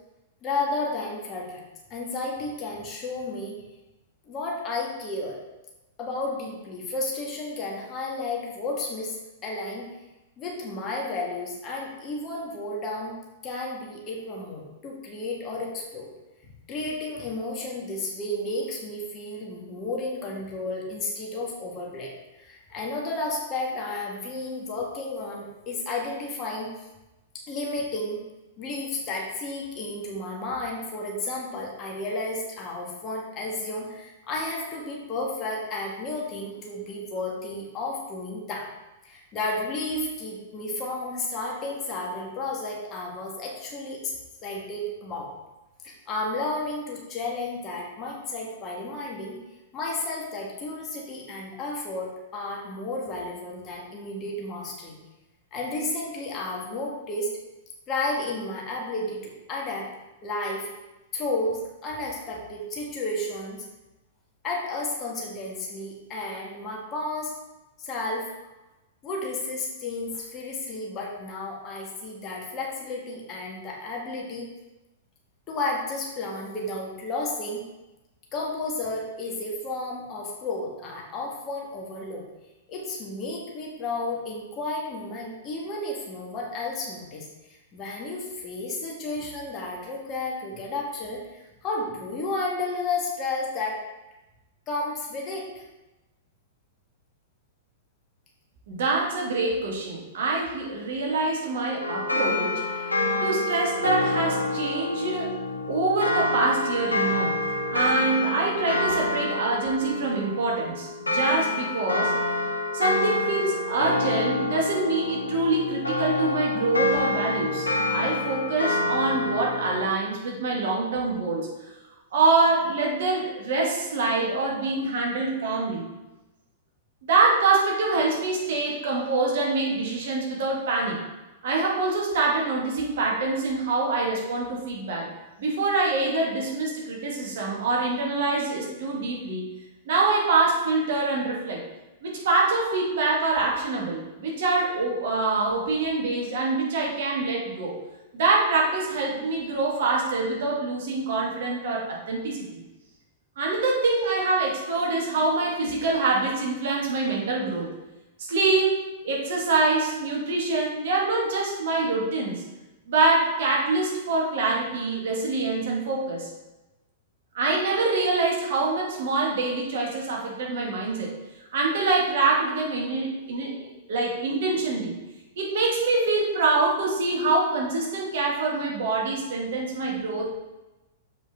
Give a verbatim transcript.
rather than fragments. Anxiety can show me what I care about deeply. Frustration can highlight what's misaligned with my values, and even boredom can be a promote to create or explore. Treating emotion this way makes me feel more in control instead of overwhelmed. Another aspect I have been working on is identifying limiting beliefs that seek into my mind. For example, I realized I often assume I have to be perfect at new thing to be worthy of doing that. That belief keep me from starting several projects I was actually excited about. I'm learning to challenge that mindset by reminding myself that curiosity and effort are more valuable than immediate mastery. And recently, I have noticed pride in my ability to adapt. Life throws unexpected situations at us consistently, and my past self would resist things fiercely, but now I see that flexibility and the ability to adjust plan without losing composure is a form of growth I often overlook. It's make me proud in quiet moment even if no one else notice. When you face situation that require quick adaptation, how do you handle the stress that comes with it? That's a great question. I re- realized my approach to stress that has changed over the past year, you know. And I try to separate urgency from importance. Just because something feels urgent doesn't mean it truly critical to my growth or values. I focus on what aligns with my long-term goals or let the rest slide or being handled calmly. That perspective helps me stay composed and make decisions without panic. I have also started noticing patterns in how I respond to feedback. Before I either dismissed criticism or internalized it too deeply, now I pass filter and reflect. Which parts of feedback are actionable, which are uh, opinion based, and which I can let go. That practice helped me grow faster without losing confidence or authenticity. Another thing I have explored is how my physical habits influence my mental growth. Sleep, exercise, nutrition, they are not just my routines, but catalysts for clarity, resilience, and focus. I never realized how much small daily choices affected my mindset until I tracked them in, in, like intentionally. It makes me feel proud to see how consistent care for my body strengthens my growth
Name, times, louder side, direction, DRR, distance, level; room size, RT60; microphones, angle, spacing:
voice 1, 0.4-1.6 1.9-3.5 4.2-5.4 6.0-9.2 9.4-9.9 10.4-13.1 13.4-16.1 16.7-26.7 27.3-28.2 28.6-38.7 39.0-44.1 44.4-45.3 45.8-49.4 49.7-55.0 55.5-57.3 57.9-59.9 60.2-60.7 61.1-63.7 64.4-67.3 67.8-68.3 69.0-74.5 75.5-77.6 78.3-82.2 82.7-87.3 87.7-93.8 94.7-95.5, left 2 dB, 30° left, -2 dB, 1.9 m, -32 dB
voice 2, 98.7-105.4 105.7-107.3 107.7-112.1 112.7-121.5 122.1-125.9 127.0-131.0 131.4-135.1 135.4-139.4 139.9-141.6 142.0-147.8 148.1-152.5 153.4-157.7 158.3-158.7 159.0-162.4 162.9-166.3 167.3-171.1 171.5-174.9 175.4-180.3, right 3 dB, 55° right, -2 dB, 2.1 m, -25 dB
sound 1, 101.8-119.9, left 2 dB, 85° left, 0.9 m, -27 dB
7.4 x 5.3 x 3.7 m, 1.0 s
figure-of-eight pair, 100°, 0 cm